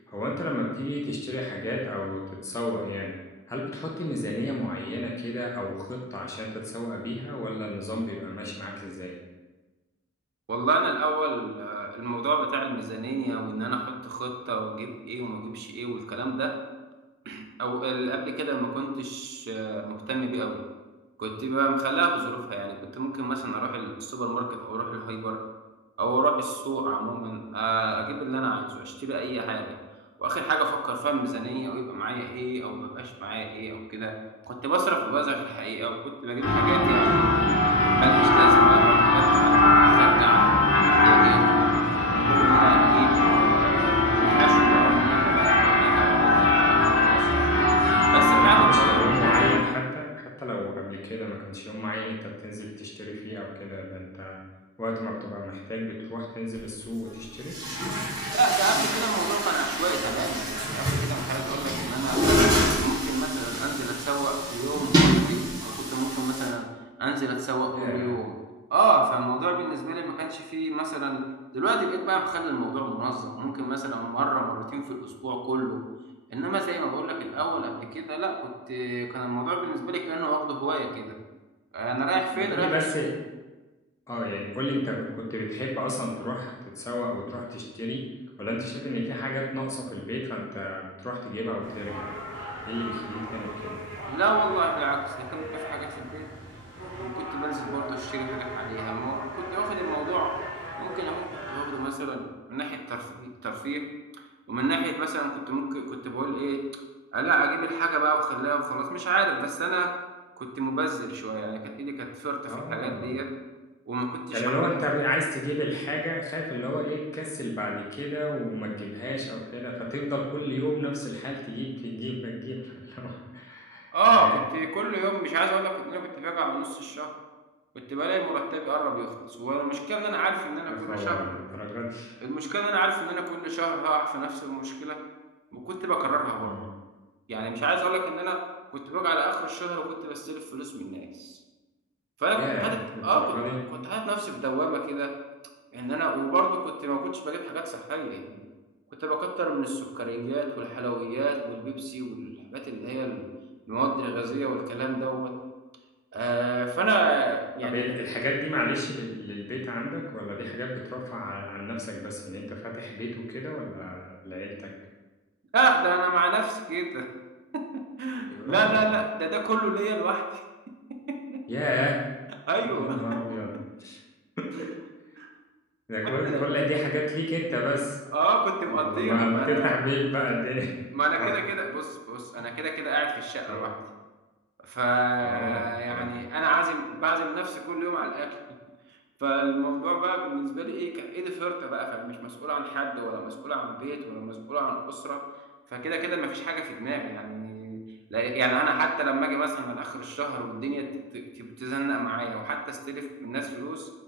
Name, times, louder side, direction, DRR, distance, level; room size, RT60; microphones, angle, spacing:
voice 1, 0.0-3.1 3.5-9.2 48.3-54.4 54.8-57.6 67.7-68.1 82.3-83.1 84.1-88.0 88.4-92.4 92.6-93.8 112.5-113.1 114.3-124.4 130.7-132.1 136.4-136.6 142.3-143.6 157.7-164.7 168.3-168.8 171.5-172.0 172.6-173.5 173.8-174.0 174.6-174.7 175.9-178.0 178.7-180.7 181.2-181.3 182.4-182.5 183.5-183.7 185.2-186.1, left 1 dB, 15° left, -1 dB, 0.5 m, -32 dB
voice 2, 10.5-16.5 17.3-20.6 21.2-25.4 26.0-29.8 30.2-34.1 34.5-37.3 37.9-41.6 42.1-47.3 48.1-49.3 58.3-62.2 62.6-66.7 67.0-68.3 68.7-71.2 71.5-75.8 76.3-81.1 81.7-82.7 94.1-96.3 97.0-100.3 100.8-103.8 104.5-106.6 107.1-109.9 110.4-113.3 113.9-114.7 123.9-127.1 127.9-131.4 132.2-135.0 135.5-136.6 137.3-138.4 138.7-141.4 142.2-145.1 145.7-148.4 149.0-153.3 153.7-155.3 156.1-157.9 165.5-167.1 167.5-167.6 168.0-170.4 171.1-171.4 172.5-173.2 174.5-174.7 175.2-175.3 176.2-176.5 178.1-179.7 180.9-183.7 184.7-188.3 189.2-195.2 195.7-197.8 198.1-200.9 201.1-203.9, right 3 dB, 55° right, 4 dB, 0.4 m, -28 dB
sound 1, 36.4-49.6, left 1 dB, 85° left, 0.9 m, -19 dB
Chatter / Gurgling / Tap, 56.6-56.7 57.4-66.5, equal, 20° right, 0.7 m, -27 dB
sound 2, 91.6-101.8, equal, 75° right, 1.1 m, -38 dB
3.8 x 2.3 x 3.8 m, 1.2 s
head